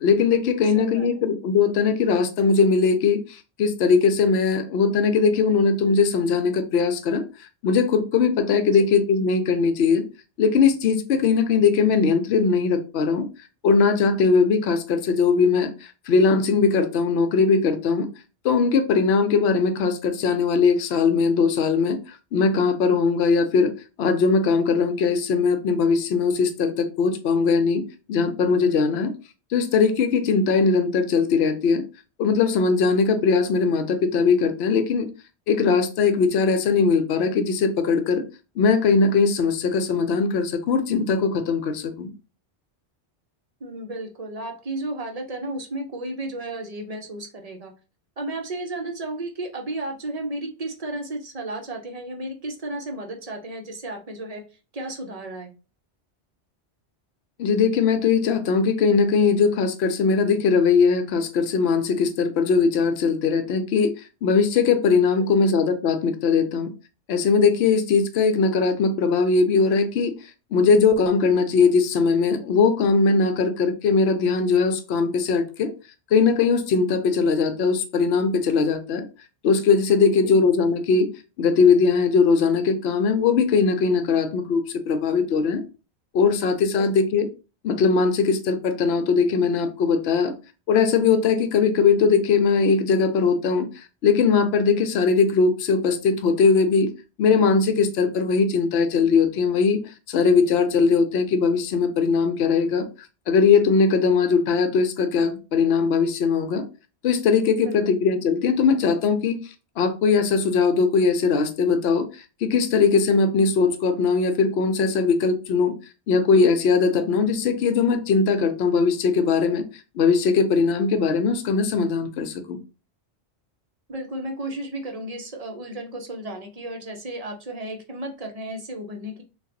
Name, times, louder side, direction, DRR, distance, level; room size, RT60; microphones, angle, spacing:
voice 1, 0.0-7.2 7.6-10.0 10.4-13.3 13.6-18.1 18.4-23.7 24.0-29.1 29.5-31.8 32.2-35.1 35.5-38.2 38.6-42.1 57.4-66.7 67.1-70.2 70.5-75.7 76.1-79.0 79.4-81.1 81.4-85.6 86.1-87.3 87.6-90.3 90.7-96.9 97.2-99.8 100.1-102.9 103.3-106.6 107.0-109.5 109.8-115.7 116.1-119.6 120.0-122.6, left 5 dB, 70° left, 9 dB, 0.8 m, -20 dB
voice 2, 0.8-1.1 8.7-8.9 43.6-47.7 48.2-54.4 54.7-55.5 80.2-80.3 86.7-86.9 107.6-107.9 123.9-129.2, right 1 dB, 45° right, 3 dB, 0.6 m, -33 dB
3.3 x 2.3 x 3.8 m, 0.32 s
omnidirectional pair, 1.2 m